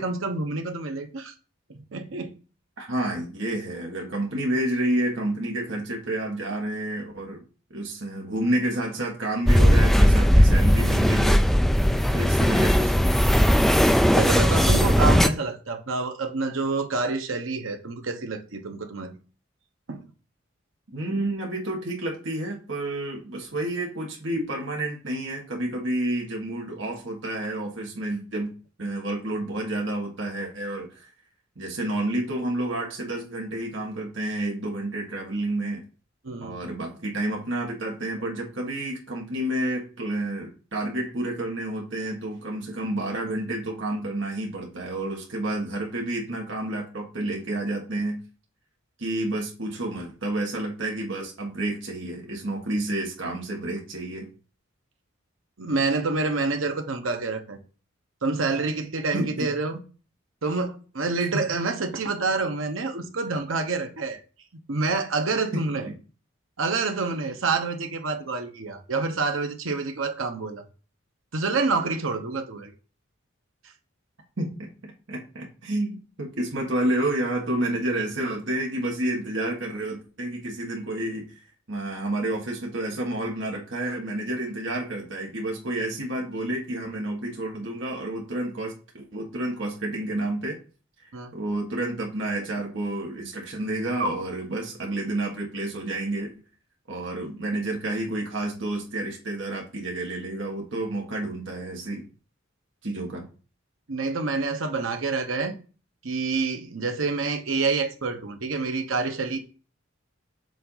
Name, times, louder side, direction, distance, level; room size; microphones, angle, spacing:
voice 1, 0.0-1.3 1.9-2.3 11.8-12.0 14.1-19.1 19.9-20.0 36.2-36.7 55.6-57.6 58.2-59.8 60.4-64.2 64.7-65.9 66.6-70.6 71.3-72.7 91.1-91.3 103.9-105.5 106.0-109.4, right 3 dB, 85° right, 1.0 m, -27 dB
voice 2, 2.8-7.4 7.7-11.4 12.1-13.2 20.9-28.5 28.8-31.1 31.5-35.8 36.4-48.2 49.0-54.3 59.1-59.5 61.3-61.5 65.5-65.7 74.4-74.7 75.1-81.3 81.7-90.6 91.3-96.3 96.9-102.0 102.8-103.3, right 1 dB, 70° right, 1.5 m, -30 dB
sound 1, 9.5-15.3, equal, ahead, 0.3 m, -18 dB
7.6 x 2.6 x 5.5 m
head